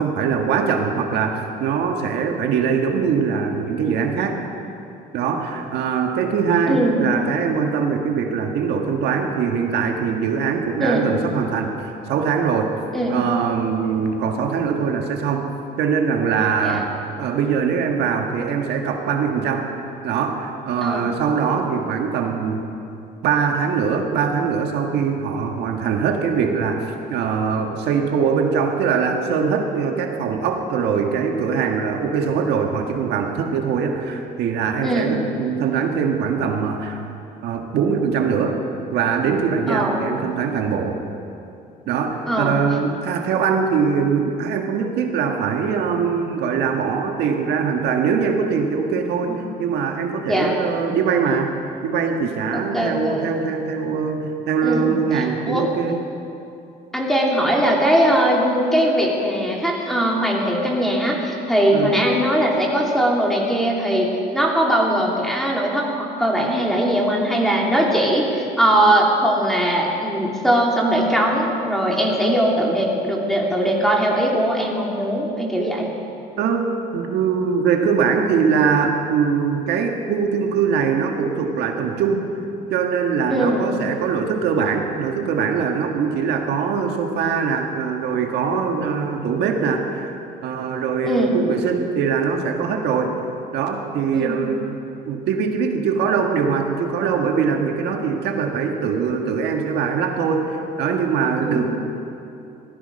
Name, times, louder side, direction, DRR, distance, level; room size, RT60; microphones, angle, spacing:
voice 1, 0.0-4.4 5.1-12.7 13.1-15.5 15.8-19.7 20.0-22.6 23.2-37.0 37.4-38.6 38.9-41.0 41.9-51.5 51.8-56.0 61.7-61.9 76.4-82.2 82.7-90.2 90.4-93.3 93.5-101.7, right 6 dB, 80° right, 3 dB, 1.6 m, -22 dB
voice 2, 6.7-7.0 10.8-11.1 12.9-13.2 16.6-16.8 20.8-21.1 34.8-35.1 39.7-40.4 42.3-42.6 49.3-49.4 50.3-50.5 52.5-53.3 54.6-54.9 55.1-55.6 56.9-75.9 83.3-83.9 91.0-91.4 94.1-94.5 101.4-101.7, right 1 dB, ahead, -2 dB, 3.0 m, -20 dB
18.0 x 13.5 x 5.4 m, 2.7 s
cardioid pair, 110°, 17 cm